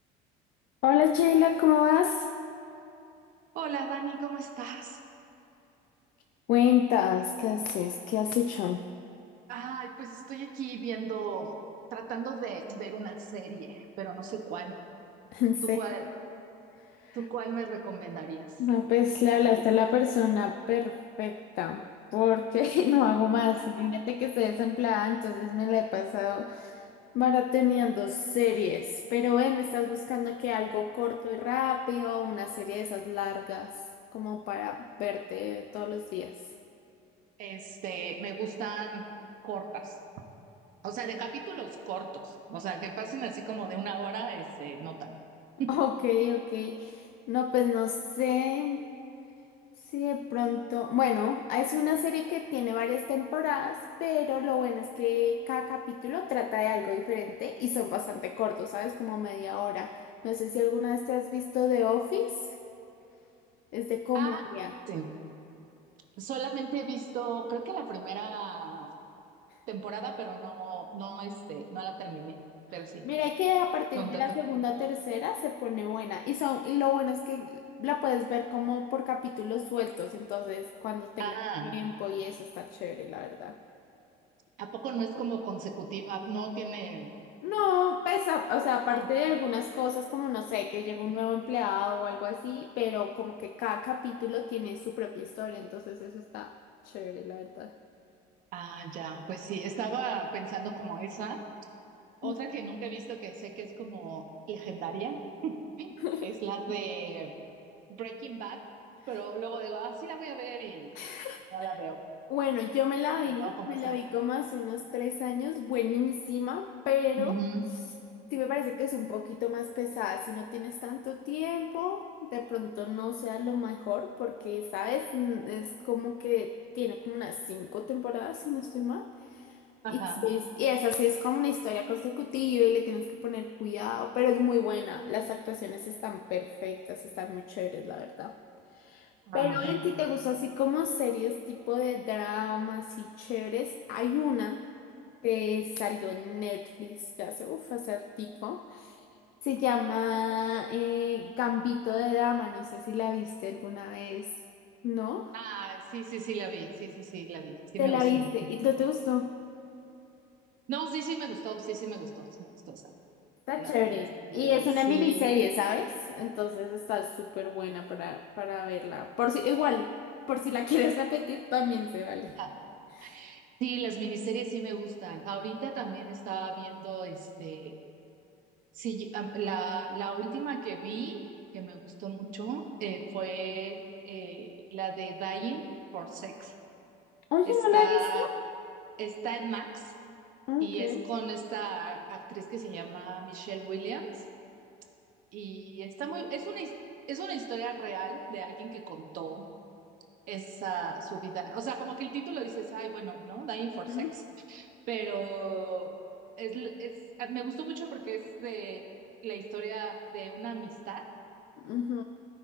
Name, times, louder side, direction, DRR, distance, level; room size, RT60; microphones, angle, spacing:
voice 1, 0.8-2.3 6.5-8.9 15.3-15.8 17.0-17.2 18.6-21.8 22.1-26.9 27.1-33.7 34.1-36.3 45.7-48.8 49.8-62.6 63.7-64.7 73.0-81.3 81.7-83.6 87.4-96.5 96.8-97.7 102.2-102.4 106.0-106.3 111.0-111.4 112.3-117.3 118.3-129.6 129.9-138.3 138.8-139.1 139.3-144.6 145.2-149.0 149.4-154.3 154.8-155.3 157.8-159.3 163.5-169.9 170.3-172.3 172.9-173.1 187.3-188.3 190.5-191.0 203.9-204.1 211.6-212.0, left 10 dB, 60° left, 8 dB, 0.4 m, -29 dB
voice 2, 3.5-5.0 9.5-11.6 11.9-14.8 15.6-16.0 17.1-18.5 23.6-23.9 37.4-39.1 39.4-40.0 40.8-45.2 45.6-45.8 64.1-64.4 64.9-65.1 66.2-68.9 69.7-72.4 72.7-73.1 73.9-74.2 81.2-81.8 84.6-87.1 88.9-89.1 98.5-101.4 102.2-105.9 106.2-107.3 107.9-108.6 109.1-110.9 111.5-112.0 113.3-114.0 117.2-117.6 129.8-130.2 139.3-139.8 155.3-158.3 160.7-162.8 163.6-163.7 164.3-164.6 164.9-165.2 172.3-172.5 173.0-177.8 178.7-181.2 181.5-183.8 184.0-185.6 185.9-186.5 187.5-188.3 189.0-189.9 190.6-194.1 195.3-196.7 197.1-199.4 200.3-204.2 204.5-206.0 206.4-206.9 207.2-208.9 209.2-211.1, right 6 dB, 50° right, 4 dB, 0.7 m, -36 dB
16.5 x 9.8 x 2.5 m, 2.8 s
cardioid pair, 165°, 17 cm